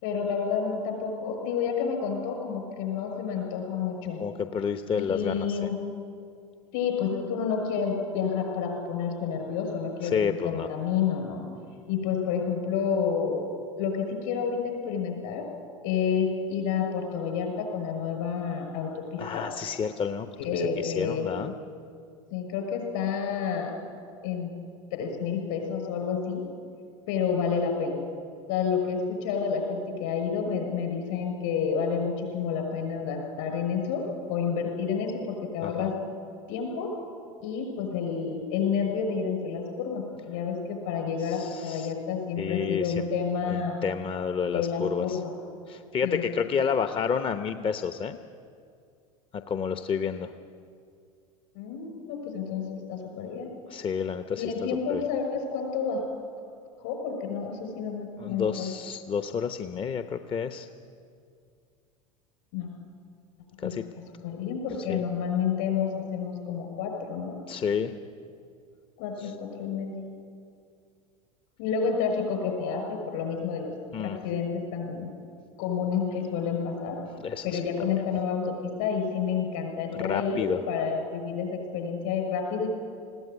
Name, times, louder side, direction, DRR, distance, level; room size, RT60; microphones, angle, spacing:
voice 1, 0.0-4.2 5.0-5.8 6.7-11.4 11.9-13.4 13.8-15.4 15.8-19.4 20.4-21.3 22.3-23.7 24.2-24.6 24.9-26.4 27.1-28.0 28.5-34.0 34.3-35.9 36.5-36.9 37.4-43.8 44.5-45.3 46.0-46.2 51.6-53.5 54.3-56.0 56.8-58.7 62.5-62.7 63.6-67.4 69.0-70.0 71.6-73.7 74.0-75.1 75.6-77.0 77.4-78.5 78.8-82.7, left 6 dB, 65° left, 3 dB, 6.8 m, -29 dB
voice 2, 4.2-5.7 10.0-10.7 19.2-20.3 20.5-21.5 35.6-35.9 41.2-41.9 42.4-42.9 43.4-45.2 45.7-48.2 49.5-50.3 53.7-55.0 58.2-60.7 63.6-63.8 64.9-65.0 67.5-67.9 69.2-69.3 73.9-74.2 77.2-77.6 80.0-80.6, left 6 dB, 30° left, 9 dB, 0.9 m, -30 dB
20.0 x 16.5 x 9.8 m, 2.4 s
hypercardioid pair, 85°, 17 cm